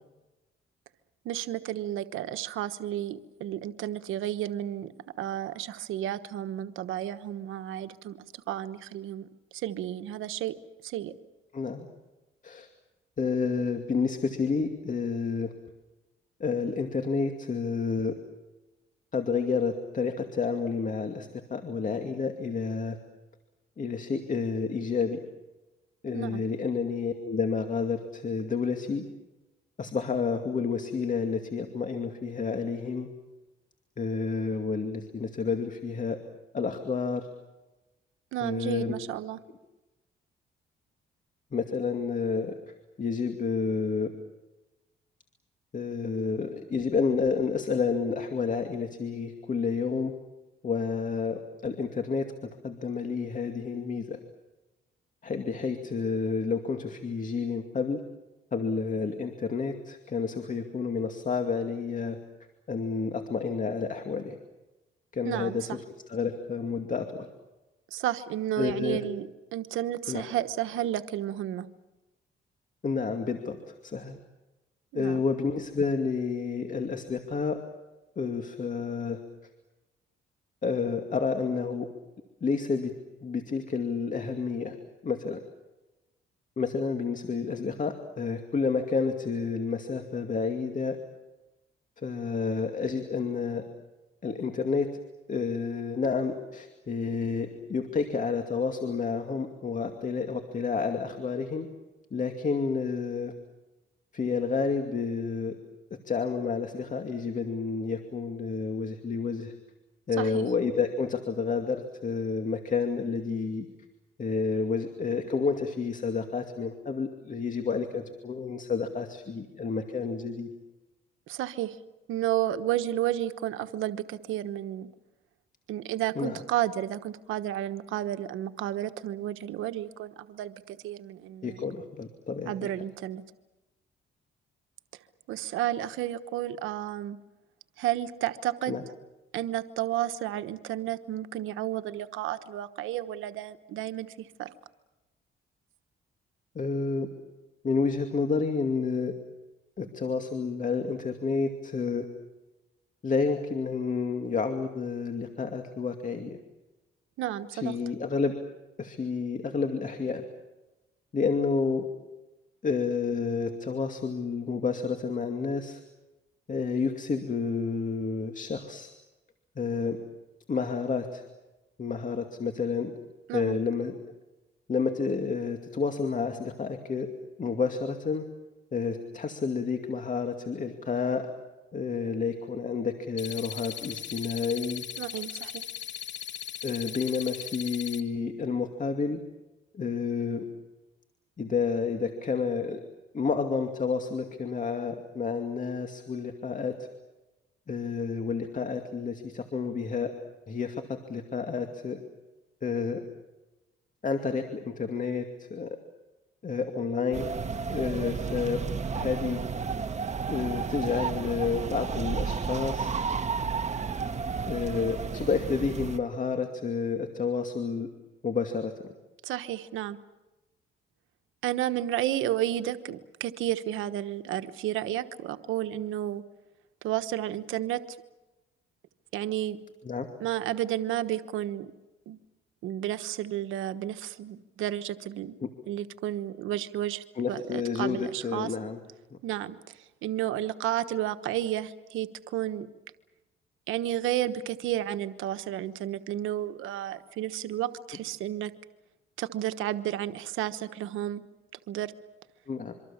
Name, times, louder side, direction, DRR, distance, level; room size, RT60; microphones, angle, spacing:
voice 1, 1.2-4.9 5.2-10.5 10.8-11.1 26.1-26.4 38.3-39.4 65.2-65.8 67.9-71.7 74.9-75.2 110.2-110.3 121.3-121.8 122.1-124.9 125.7-131.6 132.5-133.2 135.3-137.2 137.8-138.8 139.3-144.5 157.2-157.7 173.3-173.6 185.0-185.6 219.2-220.0 221.4-226.2 226.8-227.8 229.1-229.6 230.2-231.7 232.1-232.2 232.6-235.4 235.7-238.5 239.2-239.7 240.0-242.7 243.7-248.5 249.2-251.2 251.7-251.9, right 13 dB, 90° right, 10 dB, 1.2 m, -32 dB
voice 2, 11.5-11.9 12.4-12.7 13.2-15.5 16.4-18.2 19.1-23.0 23.8-25.2 26.0-29.0 29.8-33.1 34.0-36.2 36.5-37.3 38.4-38.9 41.5-44.1 45.7-50.1 50.6-52.3 52.6-54.2 55.2-58.0 58.5-62.2 62.7-64.4 65.1-65.8 66.1-67.3 68.6-69.1 70.1-70.2 72.8-74.2 74.9-77.6 78.2-79.2 80.6-81.9 82.4-82.9 83.2-84.8 85.0-85.4 86.6-91.0 92.0-93.6 94.2-94.9 95.3-101.7 102.1-103.3 104.1-105.6 106.0-109.5 110.1-113.7 114.2-120.5 126.2-126.4 131.4-132.7 138.7-138.8 146.5-147.1 147.6-149.1 149.8-152.1 153.0-156.4 157.5-158.3 158.8-160.3 161.1-161.8 162.6-165.8 166.5-168.9 169.6-170.0 170.5-171.2 171.8-172.9 173.3-173.9 174.7-177.1 177.4-178.2 178.7-181.3 181.7-184.8 186.6-189.2 189.7-190.4 191.4-192.8 193.1-196.9 197.7-200.1 200.5-202.0 202.6-203.0 204.0-205.8 206.4-207.3 207.7-208.6 208.9-209.4 210.3-212.9 214.5-217.9 218.2-218.7 229.8-230.1 235.4-235.5 237.2-238.8 239.1-239.2 252.5-252.7, left 5 dB, 40° left, 6 dB, 2.4 m, -30 dB
sound 1, 183.2-188.0, left 11 dB, 70° left, 2.0 m, -38 dB
sound 2, 207.1-216.0, right 5 dB, 35° right, 1.5 m, -32 dB
26.5 x 24.5 x 7.3 m, 1.1 s
cardioid pair, 90°, 20 cm